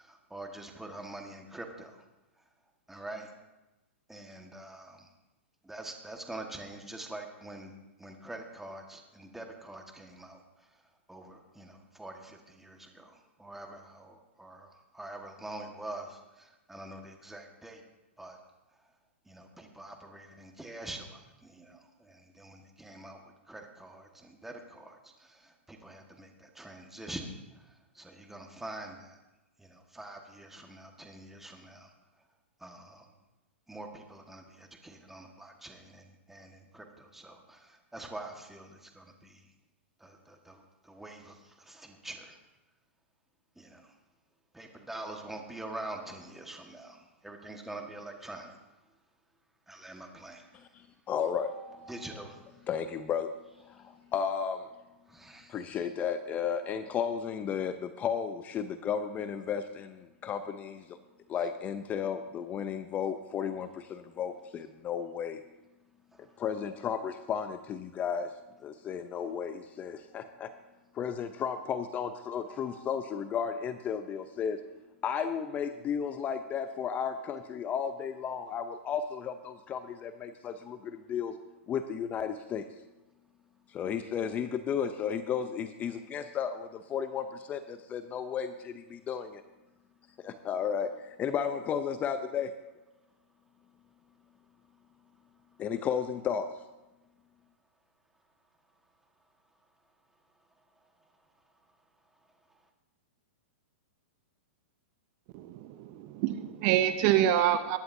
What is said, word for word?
or just put her money in crypto. All right, and um, that's that's going to change. Just like when when credit cards and debit cards came out over you know forty, fifty years ago, or however or, or however long it was. I don't know the exact date, but you know people operated in cash a lot, you know, and then when they came out with credit cards and debit cards, people had to make that transition. So you're going to find that, you know, five years from now, ten years from now, uh, more people are going to be educated on the blockchain and, and in crypto. So that's why I feel it's going to be the, the, the, the wave of the future. You know, paper dollars won't be around ten years from now. Everything's going to be electronic. I land my plane. All right. Digital. Thank you, brother. Um, appreciate that. Uh, in closing, the, the poll, should the government invest in companies like Intel? The winning vote, forty-one percent of the vote said no way. And President Trump responded to you guys that said no way. He says, President Trump post on Truth Social regarding Intel deal says, I will make deals like that for our country all day long. I will also help those companies that make such lucrative deals with the United States. So he says he could do it. So he goes, he's, he's against uh, with the forty-one percent that said no way should he be doing it. All right. Anybody want to close us out today? Any closing thoughts? Hey, Tulio, I'll, I'll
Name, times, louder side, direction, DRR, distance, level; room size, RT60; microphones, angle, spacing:
voice 1, 0.0-2.0 2.9-3.3 4.1-5.1 5.6-10.4 11.1-17.8 18.2-18.4 19.3-23.2 23.5-27.4 27.6-29.2 29.6-31.9 32.6-33.1 33.7-39.4 40.0-42.4 43.6-43.9 44.5-48.6 49.7-50.5 51.4-52.4 55.1-55.6 66.1-66.2 72.5-72.8, right 1 dB, 5° right, 3 dB, 1.5 m, -45 dB
voice 2, 50.5-51.6 52.7-53.3 53.7-54.7 55.5-61.0 61.3-65.4 66.4-68.3 68.6-70.5 70.9-74.6 75.0-81.3 81.7-82.7 83.7-89.4 90.2-92.6 95.6-96.6, left 7 dB, 20° left, 10 dB, 0.6 m, -34 dB
voice 3, 105.3-107.8, right 11 dB, 40° right, 11 dB, 0.7 m, -26 dB
21.0 x 11.0 x 2.7 m, 1.0 s
hypercardioid pair, 135°, 7 cm